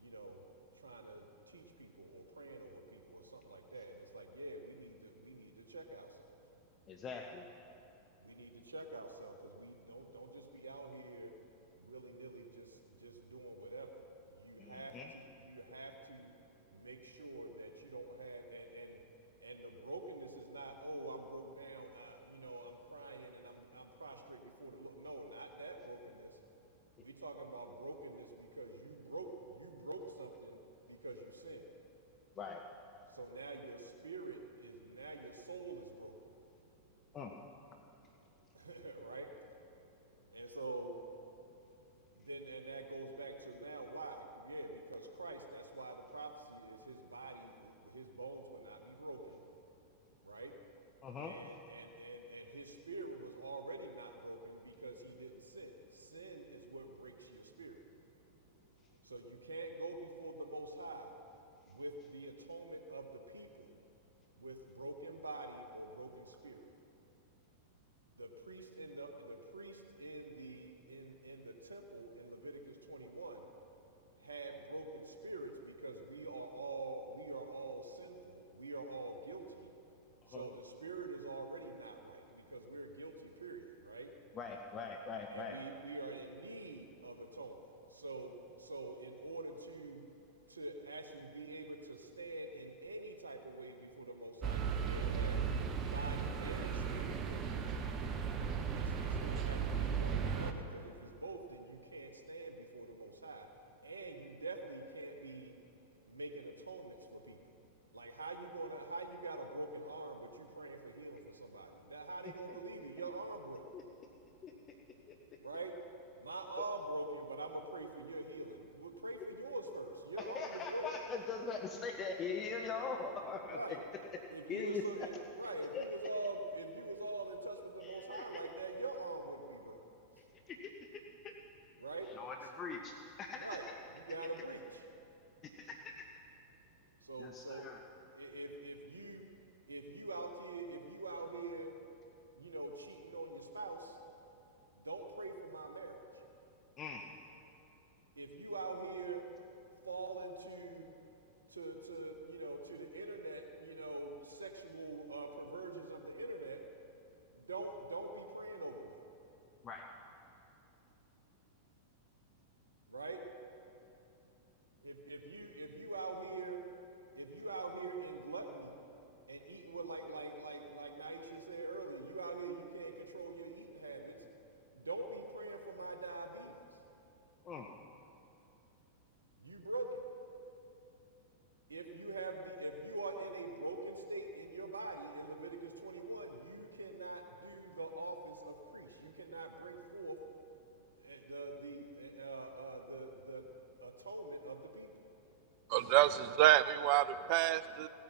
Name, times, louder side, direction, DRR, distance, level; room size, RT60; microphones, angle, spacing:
voice 1, 0.0-0.4 0.8-1.2 1.5-6.1 8.2-11.3 11.8-12.7 13.0-14.0 14.4-16.3 16.7-19.0 19.4-26.3 27.0-29.3 29.6-30.6 30.9-31.6 33.1-36.1 38.5-39.3 40.3-41.0 42.3-49.4 50.2-50.5 51.2-57.8 59.1-61.1 61.7-63.1 63.3-63.7 64.4-66.6 68.2-72.6 72.9-73.5 74.2-79.7 80.3-84.1 85.3-87.5 87.9-88.3 88.6-90.0 90.5-95.4 95.9-97.6 98.7-103.5 103.8-105.5 106.1-107.4 107.9-113.6 115.4-115.7 116.2-120.9 123.5-123.8 124.3-129.8 131.8-132.1 133.4-133.7 133.9-134.8 137.0-137.6 138.1-139.3 139.7-141.7 142.4-143.9 144.8-146.0 148.2-149.2 149.9-150.9 151.5-156.6 157.4-159.0 162.9-163.2 164.8-166.6 167.2-168.8 169.3-174.1 174.8-176.6 179.4-180.0 181.7-190.2 191.0-193.4 193.8-194.9, right 2 dB, 75° right, 6 dB, 0.9 m, -45 dB
voice 2, 6.9-7.4 14.6-15.1 32.4-32.6 37.1-37.3 51.0-51.4 80.3-80.5 84.3-85.6 112.2-112.6 113.7-113.8 114.4-114.5 115.1-115.4 120.2-123.8 124.5-125.1 125.7-125.9 127.8-128.4 130.5-131.3 132.2-133.7 135.4-136.1 137.2-137.8 146.8-147.0 159.6-159.9 177.4-177.7, left 4 dB, 25° left, 3 dB, 0.9 m, -42 dB
sound 1, 94.4-100.5, right 6 dB, 30° right, 0.9 m, -36 dB
voice 3, 195.7-197.9, right 15 dB, 45° right, 15 dB, 0.4 m, -28 dB
17.0 x 9.0 x 5.7 m, 2.9 s
figure-of-eight pair, 90°, 0 cm